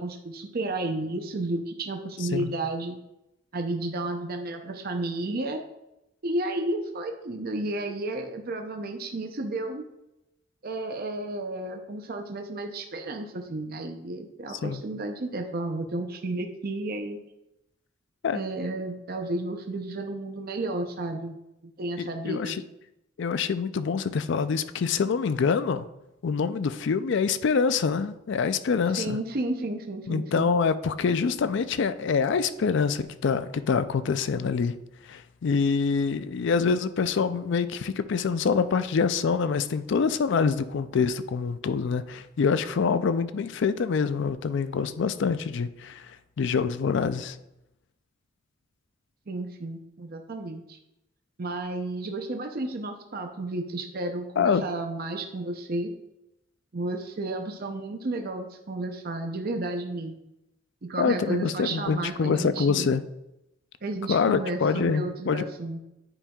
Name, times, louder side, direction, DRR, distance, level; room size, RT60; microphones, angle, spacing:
voice 1, 0.0-3.0 3.5-5.6 6.2-9.8 10.6-17.2 18.3-21.3 21.8-22.6 29.0-30.5 49.3-50.8 51.4-55.9 56.7-60.2 60.8-62.9 63.8-65.8, right 2 dB, 45° right, 4 dB, 0.6 m, -32 dB
voice 2, 2.2-2.5 14.6-14.8 18.2-18.4 22.0-22.6 23.2-25.9 26.2-29.2 30.1-34.7 35.1-46.1 46.4-47.4 54.4-54.7 61.0-63.0 64.1-65.4, left 5 dB, 60° left, 12 dB, 0.4 m, -25 dB
9.9 x 5.3 x 2.3 m, 0.88 s
head